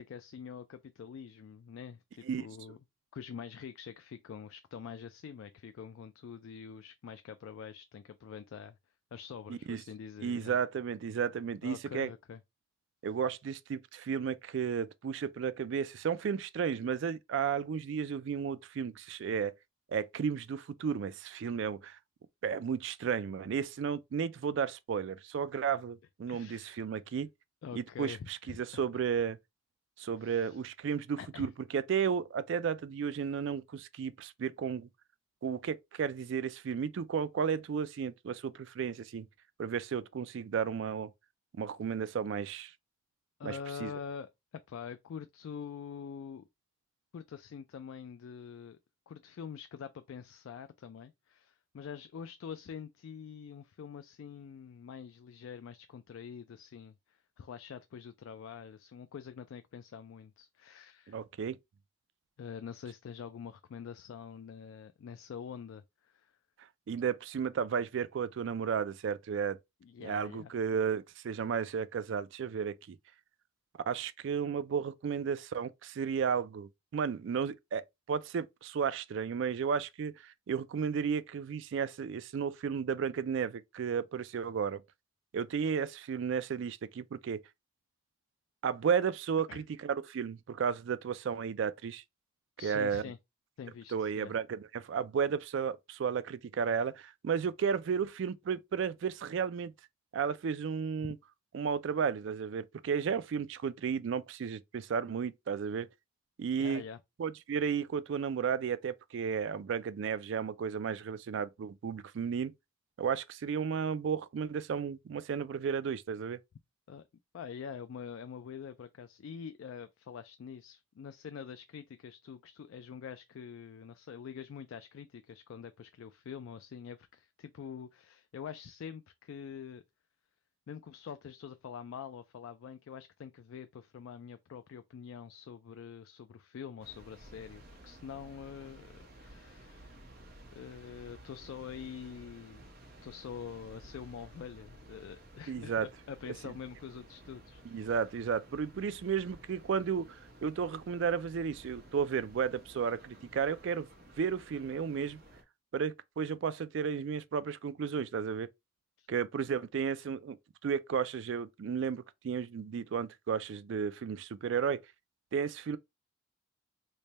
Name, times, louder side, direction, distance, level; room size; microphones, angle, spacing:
voice 1, 0.0-2.8 3.1-8.8 9.1-10.6 11.6-12.4 26.3-26.8 27.1-27.2 27.6-28.8 30.2-30.6 31.2-31.5 43.4-44.3 44.7-46.5 47.1-48.8 49.1-61.2 62.4-66.3 69.8-70.5 89.5-89.6 92.6-93.2 93.6-94.3 106.6-107.0 116.9-117.0 117.3-129.8 130.7-140.0 140.5-142.6 143.0-147.9 159.0-159.1, left 7 dB, 70° left, 0.3 m, -45 dB
voice 2, 9.5-9.8 10.2-12.1 13.0-19.5 19.9-22.0 22.4-27.3 27.8-29.4 30.0-34.9 35.4-39.3 39.6-41.1 41.6-42.7 43.4-43.9 61.1-61.6 66.9-69.6 70.0-73.0 73.9-84.8 85.3-87.4 88.6-92.0 92.6-93.0 93.9-99.7 100.1-101.2 101.5-105.9 106.4-106.8 107.2-112.5 113.0-116.4 145.5-145.9 147.7-153.9 154.2-155.2 155.7-158.5 159.1-160.4 160.6-164.8 165.3-165.8, right 7 dB, 60° right, 0.3 m, -33 dB
sound 1, 136.8-155.4, right 1 dB, 45° right, 1.0 m, -55 dB
3.3 x 2.2 x 4.0 m
head